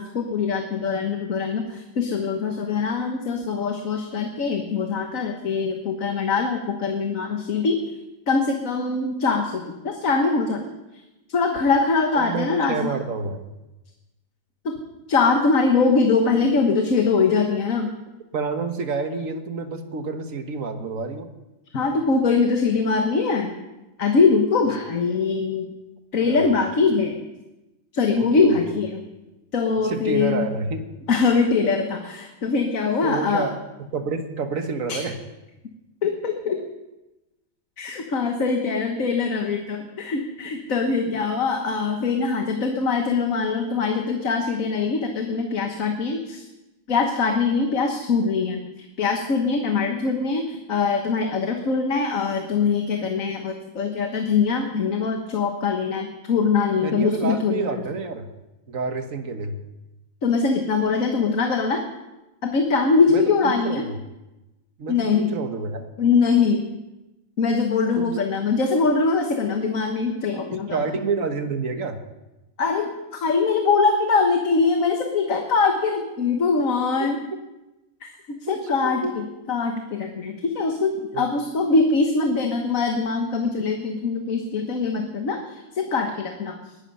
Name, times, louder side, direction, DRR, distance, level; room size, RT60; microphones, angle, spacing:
voice 1, 0.0-7.8 8.3-10.6 11.3-12.9 14.6-14.7 15.1-17.9 21.7-23.5 24.0-25.7 26.1-27.2 27.9-29.0 29.5-30.5 31.1-33.5 34.9-35.0 36.0-36.6 37.8-46.4 46.9-48.6 49.0-57.8 60.2-61.8 62.4-63.8 64.9-65.4 66.0-66.7 67.4-70.8 72.6-77.2 78.0-78.2 78.4-86.6, left 4 dB, 85° left, 3 dB, 1.8 m, -22 dB
voice 2, 12.2-13.4 18.3-21.3 26.2-26.5 28.1-28.5 29.7-30.9 33.0-33.6 33.9-35.2 41.0-41.1 56.8-58.3 58.7-59.6 63.1-63.8 64.8-65.9 68.0-68.2 70.5-72.0 78.6-79.1 81.1-81.2, right 4 dB, 85° right, 6 dB, 1.7 m, -28 dB
20.5 x 12.0 x 5.5 m, 1.0 s
omnidirectional pair, 1.4 m